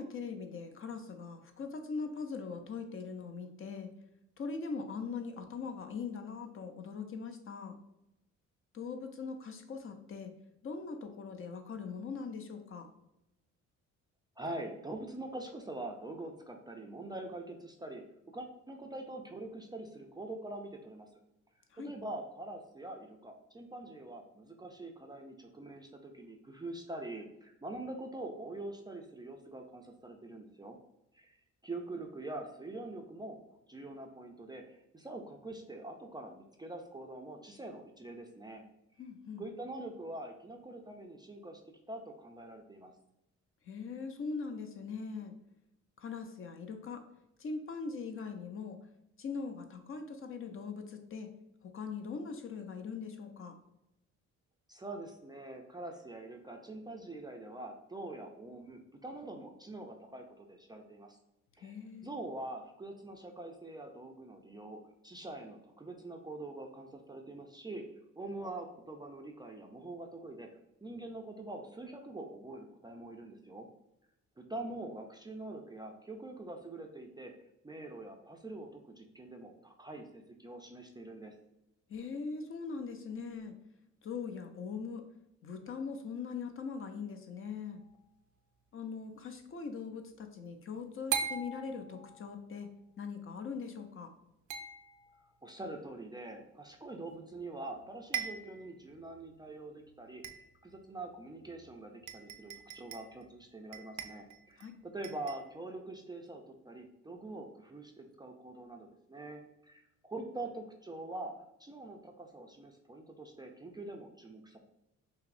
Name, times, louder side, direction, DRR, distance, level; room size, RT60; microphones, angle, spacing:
voice 1, 0.0-3.9 4.4-7.7 8.7-10.3 10.6-12.9 21.7-21.9 39.0-39.4 43.7-45.3 46.0-47.0 47.4-48.8 49.2-51.3 51.7-53.6 61.6-62.1 81.9-83.5 84.0-85.0 85.4-87.8 88.7-92.7 93.0-94.1 104.6-104.7, left 5 dB, 45° left, 5 dB, 0.5 m, -41 dB
voice 2, 14.4-21.1 21.8-30.8 31.1-31.4 31.6-33.4 33.7-38.6 39.4-42.9 54.7-61.2 61.6-67.9 68.2-70.5 70.8-73.7 74.4-77.3 77.6-81.3 95.4-114.6, right 2 dB, 15° right, 2 dB, 0.4 m, -44 dB
sound 1, 87.4-88.0 91.1-92.4 94.5-95.3 97.4-97.5 97.8-97.9 98.1-98.8 99.3-99.4 100.2-100.8 101.6-101.7 102.1-103.2 103.7-104.7 105.0-105.5, right 7 dB, 75° right, 0.5 m, -41 dB
5.6 x 2.0 x 2.5 m, 0.87 s
cardioid pair, 90°, 30 cm